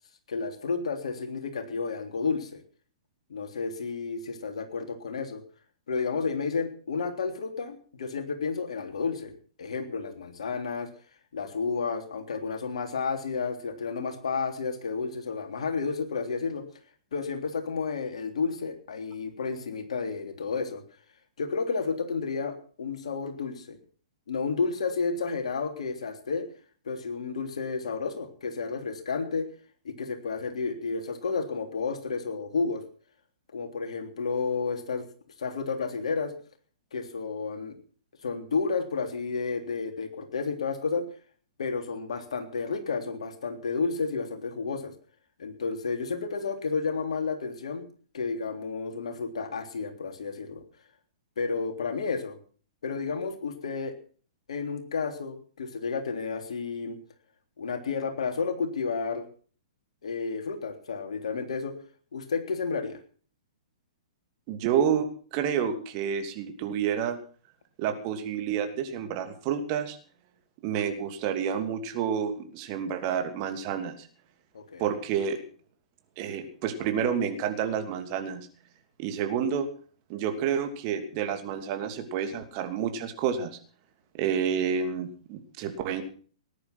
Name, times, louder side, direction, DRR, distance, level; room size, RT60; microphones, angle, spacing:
voice 1, 0.3-2.6 3.3-5.4 5.9-9.3 9.6-10.9 11.3-16.6 17.1-20.8 21.4-23.8 24.3-26.5 26.8-29.5 29.8-32.8 33.5-35.1 35.4-36.3 36.9-37.7 38.2-41.0 41.6-44.9 45.4-47.9 48.1-50.6 51.4-52.4 52.8-53.9 54.5-57.0 57.6-59.3 60.0-61.8 62.1-63.0 74.5-74.8, left 4 dB, 60° left, 5 dB, 3.4 m, -31 dB
voice 2, 64.5-67.2 67.8-70.0 70.6-74.1 74.8-75.4 76.2-78.5 79.0-79.7 80.1-83.6 84.1-86.0, right 8 dB, 35° right, 6 dB, 2.8 m, -29 dB
19.5 x 10.5 x 6.1 m, 0.43 s
figure-of-eight pair, 115°, 4 cm